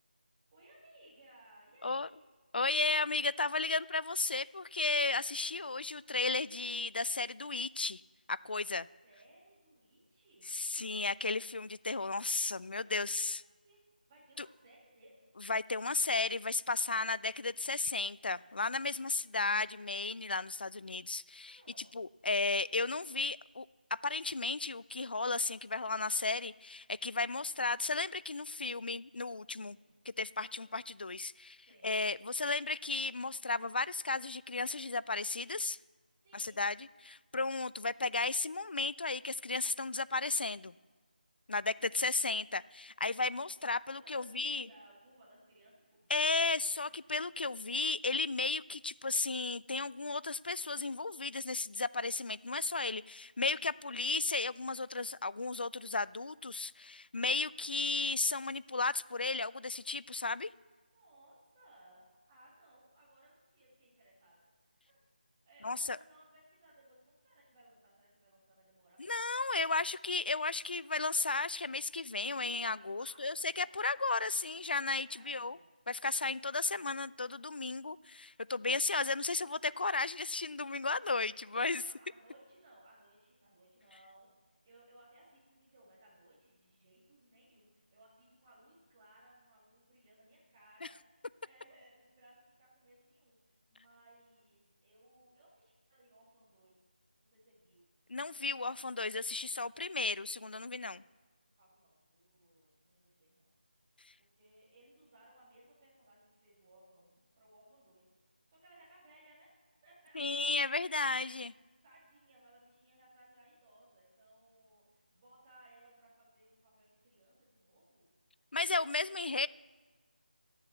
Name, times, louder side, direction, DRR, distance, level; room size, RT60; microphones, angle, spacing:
voice 1, 0.5-2.2 9.0-10.5 12.7-13.4 13.6-13.8 14.1-15.3 21.5-22.0 29.6-29.9 30.4-30.7 31.7-32.0 36.2-36.6 41.6-42.3 43.9-46.9 60.7-64.5 64.9-65.0 65.4-69.7 73.0-74.6 75.0-75.7 76.3-76.6 81.7-96.8 97.3-97.9 98.3-99.1 101.4-103.5 104.2-109.5 109.8-110.8 111.8-118.1, right 1 dB, 15° right, -6 dB, 2.0 m, -63 dB
voice 2, 2.5-8.0 8.3-8.9 10.4-13.4 14.4-14.5 15.4-21.6 21.9-23.7 23.9-29.8 30.2-31.6 31.8-35.8 36.3-40.7 41.5-44.7 46.1-60.5 65.6-66.0 69.0-75.6 75.9-81.8 90.8-90.9 98.1-101.0 104.0-104.1 110.1-111.5 118.5-119.5, left 3 dB, 90° left, 20 dB, 0.3 m, -34 dB
10.0 x 7.2 x 8.0 m, 1.3 s
figure-of-eight pair, 180°, 5 cm